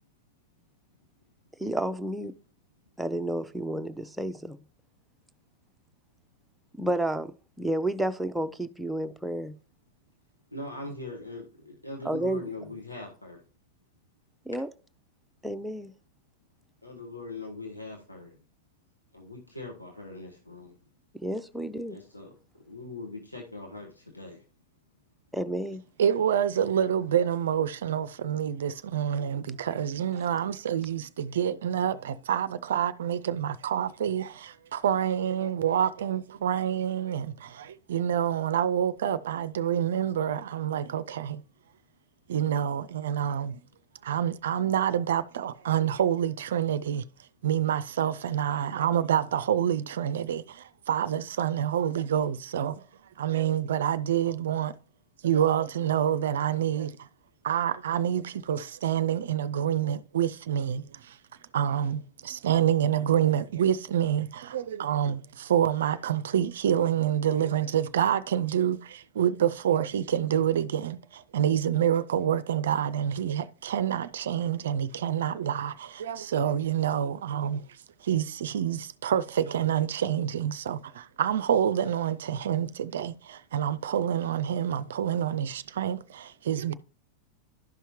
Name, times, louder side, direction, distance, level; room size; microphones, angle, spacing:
voice 1, 1.6-2.3 3.0-4.6 6.8-7.3 7.6-9.5 12.1-12.5 14.5-14.7 15.4-15.9 21.2-22.0 25.3-25.8, right 1 dB, 5° right, 0.5 m, -31 dB
voice 2, 10.5-13.4 16.8-18.3 19.1-20.7 21.9-22.3 22.7-24.4, left 2 dB, 85° left, 1.3 m, -41 dB
voice 3, 26.0-41.4 42.3-43.6 44.0-47.0 47.4-52.8 53.2-54.7 55.2-57.1 57.4-61.2 61.5-77.6 78.0-86.7, right 9 dB, 60° right, 0.4 m, -27 dB
11.5 x 5.6 x 3.0 m
figure-of-eight pair, 90°, 0 cm